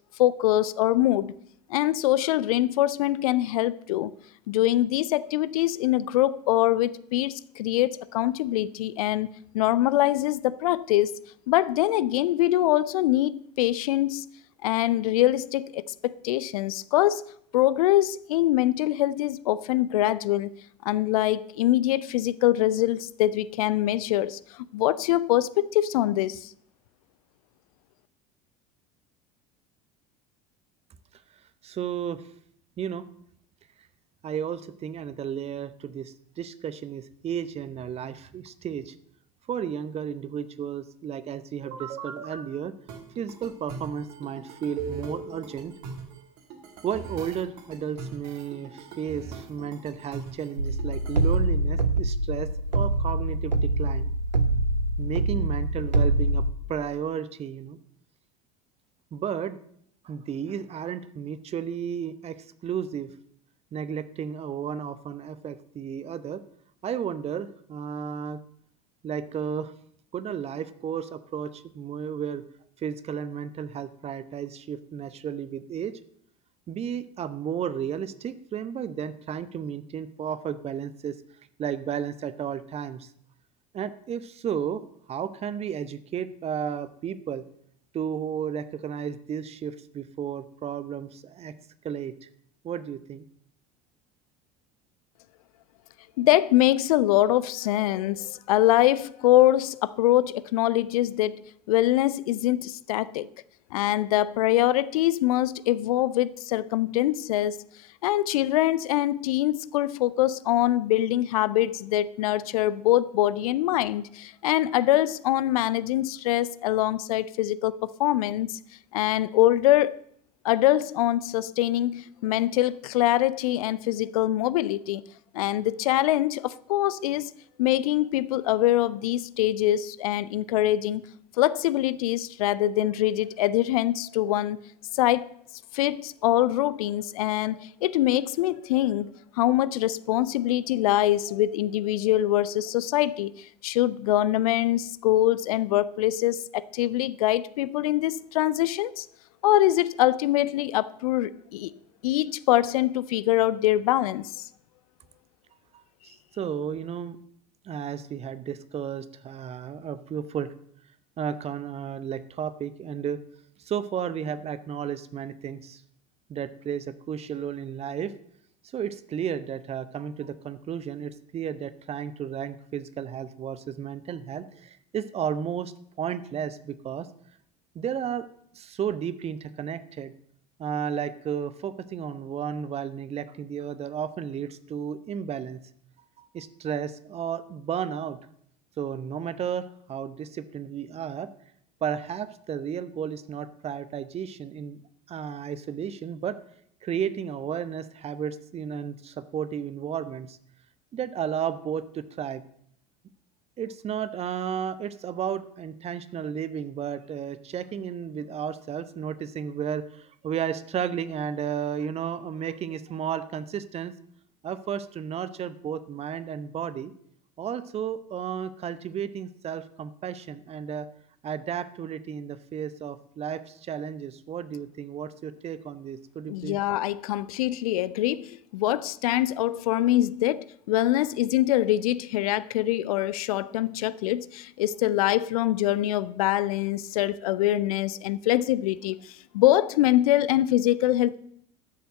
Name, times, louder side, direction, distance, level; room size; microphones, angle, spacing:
voice 1, 0.2-1.3 1.7-4.1 4.5-11.2 11.5-14.2 14.6-17.2 17.5-20.5 20.8-26.5 96.2-103.3 103.7-107.6 108.0-118.6 118.9-120.0 120.4-125.0 125.3-127.3 127.6-131.1 131.4-134.6 134.9-135.3 135.7-139.1 139.4-149.1 149.4-151.7 152.0-154.5 226.3-241.2, left 14 dB, 60° left, 0.5 m, -24 dB
voice 2, 31.6-32.3 32.8-33.1 34.2-38.9 39.5-42.7 43.2-45.7 46.8-54.1 55.0-56.4 56.7-57.8 59.1-59.6 60.0-63.1 63.7-66.4 66.8-68.4 69.0-69.7 70.1-72.4 72.8-75.9 76.7-81.2 81.6-83.1 83.7-87.4 87.9-91.5 91.8-92.3 92.6-93.2 155.7-157.2 157.6-160.5 161.2-163.2 163.6-165.8 166.3-168.1 168.7-177.1 177.7-178.3 178.5-180.1 180.6-185.6 186.2-188.2 188.8-191.3 191.8-194.8 195.1-196.4 196.8-200.4 200.9-202.4 203.6-213.9 214.4-216.9 217.4-220.9 221.2-226.6, right 8 dB, 30° right, 0.9 m, -33 dB
sound 1, 41.6-42.4 42.9-51.4, right 5 dB, 50° right, 2.1 m, -40 dB
sound 2, 50.6-56.5, right 2 dB, 85° right, 0.7 m, -24 dB
12.5 x 6.9 x 7.5 m
figure-of-eight pair, 70°, 21 cm